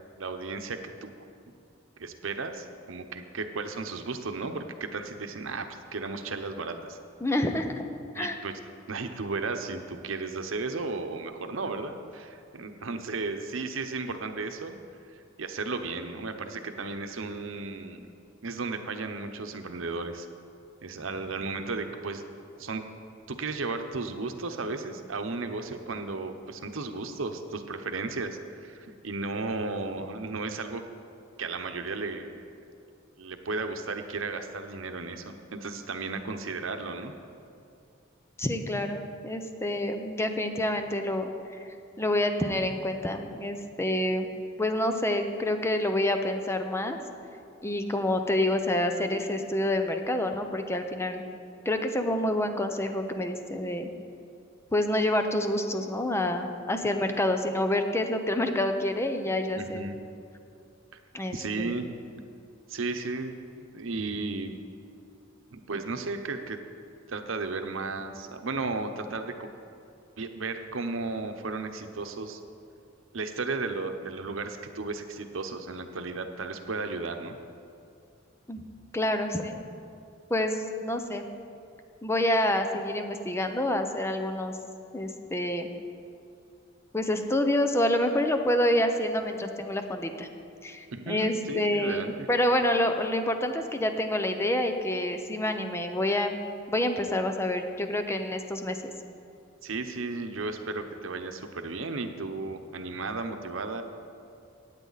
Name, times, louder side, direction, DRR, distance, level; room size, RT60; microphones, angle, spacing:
voice 1, 0.2-1.1 2.0-5.7 5.9-7.0 8.1-8.5 8.9-14.8 15.4-18.1 18.4-20.3 20.8-22.2 22.6-22.8 23.3-30.8 31.4-32.4 33.2-37.1 59.6-60.0 61.3-62.2 62.7-63.3 63.7-64.6 65.5-66.6 67.1-69.5 70.2-72.4 73.1-77.4 90.9-92.3 99.6-103.8, right 3 dB, 85° right, 7 dB, 0.9 m, -34 dB
voice 2, 7.2-7.9 8.1-8.4 38.4-41.3 42.0-44.3 44.6-47.0 47.6-51.3 51.6-53.9 54.7-59.8 61.1-61.7 78.5-78.6 78.9-79.6 80.3-81.2 82.0-84.5 84.9-85.7 86.9-90.3 90.6-96.3 96.7-98.9, left 1 dB, 15° left, 6 dB, 0.7 m, -27 dB
15.5 x 9.0 x 4.1 m, 2.5 s
head